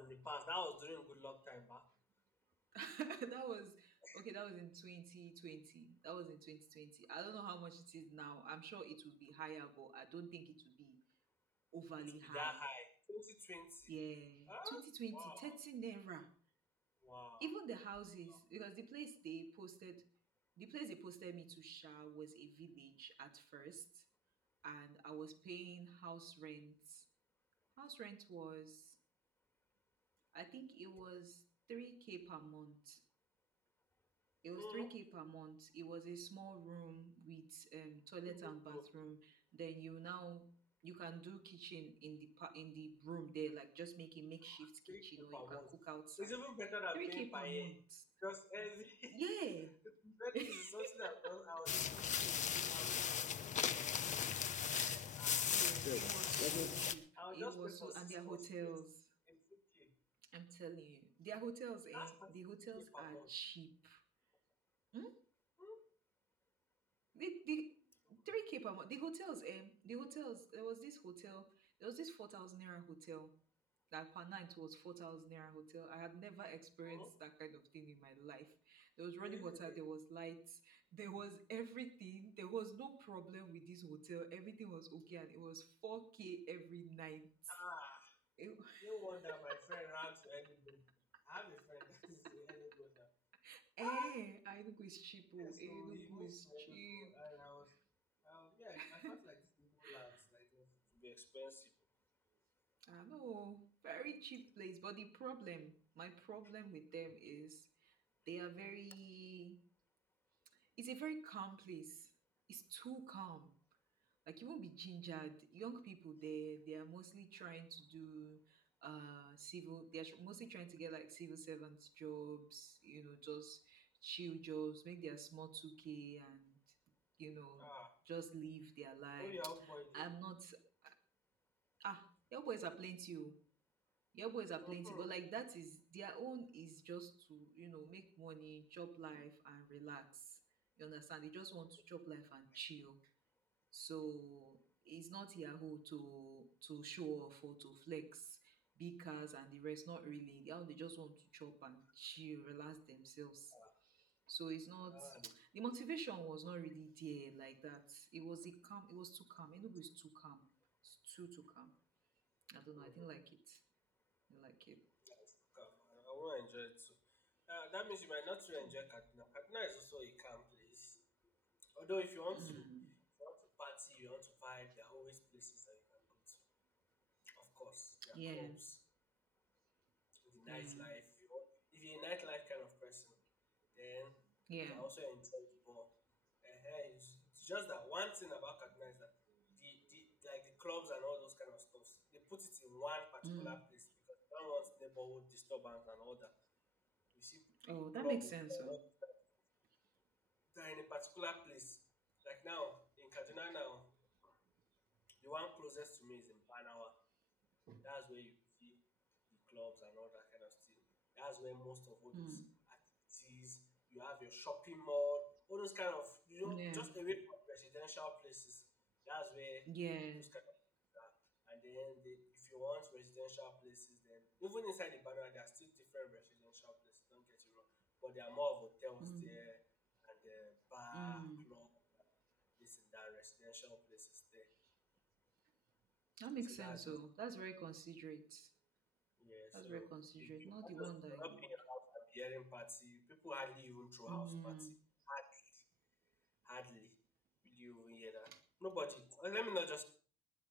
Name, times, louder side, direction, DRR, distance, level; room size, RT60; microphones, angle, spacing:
voice 1, 0.0-1.8 4.0-4.2 12.2-13.9 14.5-14.8 15.1-15.5 17.0-17.5 18.3-18.4 34.6-34.9 38.3-38.8 44.5-45.7 46.2-47.7 48.2-49.2 50.0-54.4 55.2-55.5 57.2-58.4 58.6-58.7 59.3-59.4 59.7-59.9 61.9-62.3 62.7-63.3 65.6-65.8 76.9-77.1 79.2-79.8 87.5-88.2 88.8-90.8 91.3-93.1 93.8-94.2 95.4-97.7 98.2-100.7 100.9-101.7 127.6-127.9 129.2-130.0 134.6-135.0 153.5-153.7 154.9-155.3 162.8-163.1 165.1-165.3 165.5-166.9 167.5-171.0 171.8-172.7 173.2-175.8 176.3-176.4 177.3-178.8 180.3-181.4 181.7-183.2 183.8-184.1 184.7-185.9 186.4-189.1 189.6-193.6 194.3-196.3 197.2-197.4 198.0-198.2 198.5-199.1 200.5-201.8 202.2-203.8 204.2-204.3 205.2-206.9 207.8-208.3 208.6-208.7 209.5-210.6 211.2-212.4 212.7-212.8 213.1-213.6 213.9-218.6 219.1-219.7 220.3-220.4 220.9-221.1 221.5-226.8 227.1-227.6 228.0-229.6 230.0-231.7 232.6-234.5 236.6-237.0 239.2-239.9 240.2-244.5 245.1-245.6 246.4-246.9 247.4-248.3 248.6-249.8, left 2 dB, 15° left, 8 dB, 2.0 m, -50 dB
voice 2, 2.7-11.0 11.7-12.6 13.9-16.3 17.4-20.0 20.6-24.0 24.6-27.0 27.8-28.9 30.3-31.4 31.7-33.0 34.4-40.5 40.8-45.6 45.9-46.4 46.9-48.0 49.1-49.7 50.3-51.3 54.7-55.1 55.5-57.0 57.3-59.0 60.3-64.0 64.9-65.1 67.1-67.7 68.1-73.3 73.9-87.3 88.4-89.0 89.3-89.8 92.0-92.6 93.4-97.1 98.8-99.2 99.8-100.2 102.8-107.9 108.3-109.6 110.8-112.1 112.5-113.5 114.3-126.6 127.2-127.7 128.1-129.3 129.9-130.6 130.8-130.9 131.8-133.3 134.1-140.4 140.8-143.0 143.7-144.6 144.8-153.5 153.8-160.4 160.8-161.7 162.5-163.6 164.3-164.8 168.7-168.8 172.3-172.9 178.0-178.6 180.5-180.9 184.5-184.8 189.3-189.4 193.2-193.6 197.6-198.8 207.7-207.8 212.1-212.5 216.4-216.9 219.7-220.3 229.0-229.3 230.9-231.5 236.2-238.5 239.5-241.4 244.0-244.7 248.3-248.4, right 7 dB, 60° right, 4 dB, 2.2 m, -50 dB
sound 1, 51.7-56.9, left 8 dB, 45° left, 1.0 m, -38 dB
19.5 x 9.5 x 5.3 m, 0.43 s
cardioid pair, 110°, 17 cm